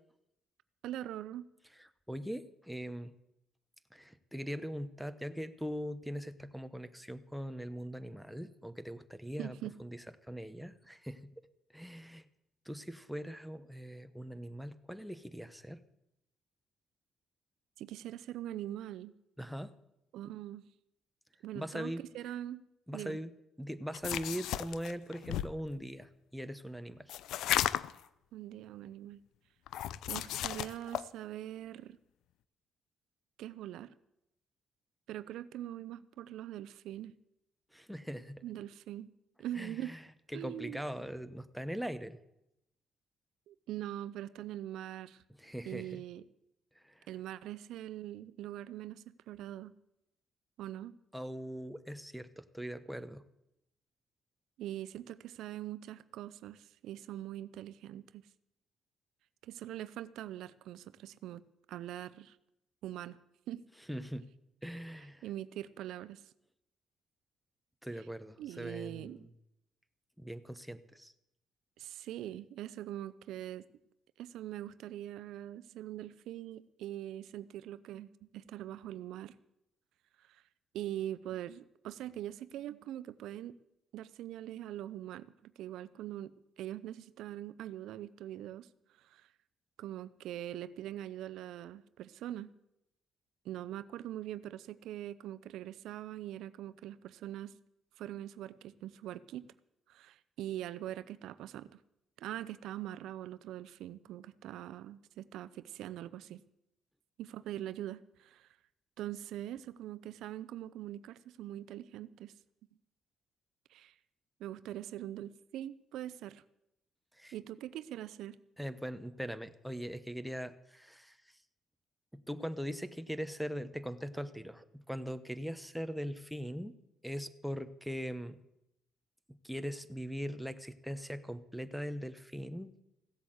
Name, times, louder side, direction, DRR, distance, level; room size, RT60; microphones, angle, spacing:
voice 1, 0.8-1.5 9.4-9.8 17.8-19.1 20.1-20.7 21.4-22.6 22.9-23.2 28.3-29.2 30.1-32.0 33.4-33.9 35.1-37.1 38.4-39.1 39.4-39.9 40.3-40.8 43.5-45.2 45.7-46.2 47.1-49.7 50.6-50.9 54.6-58.2 59.4-61.4 61.7-62.4 62.8-63.2 63.5-63.7 65.2-66.2 68.4-69.2 71.8-73.7 74.2-79.3 80.3-80.4 80.7-83.6 83.9-88.7 89.0-89.3 89.8-92.5 93.4-97.5 98.0-99.5 99.9-101.8 102.2-106.4 107.2-108.5 109.0-112.3 113.7-113.9 114.4-116.4 117.3-118.4, right 12 dB, 85° right, 15 dB, 0.5 m, -43 dB
voice 2, 1.8-3.1 3.9-11.3 11.7-12.3 12.6-15.8 19.4-19.7 21.5-22.0 22.9-23.3 23.6-27.1 37.7-38.4 39.5-42.2 45.4-46.0 46.7-47.1 51.1-53.2 63.9-64.3 64.6-65.3 67.8-69.3 70.2-71.1 117.2-117.3 118.6-121.2 122.1-128.4 129.3-132.8, equal, ahead, 10 dB, 1.0 m, -41 dB
sound 1, 23.9-25.6 27.1-28.0 29.7-31.1, left 12 dB, 85° left, 0.4 m, -34 dB
16.0 x 8.1 x 7.9 m, 0.86 s
cardioid pair, 90°, 0 cm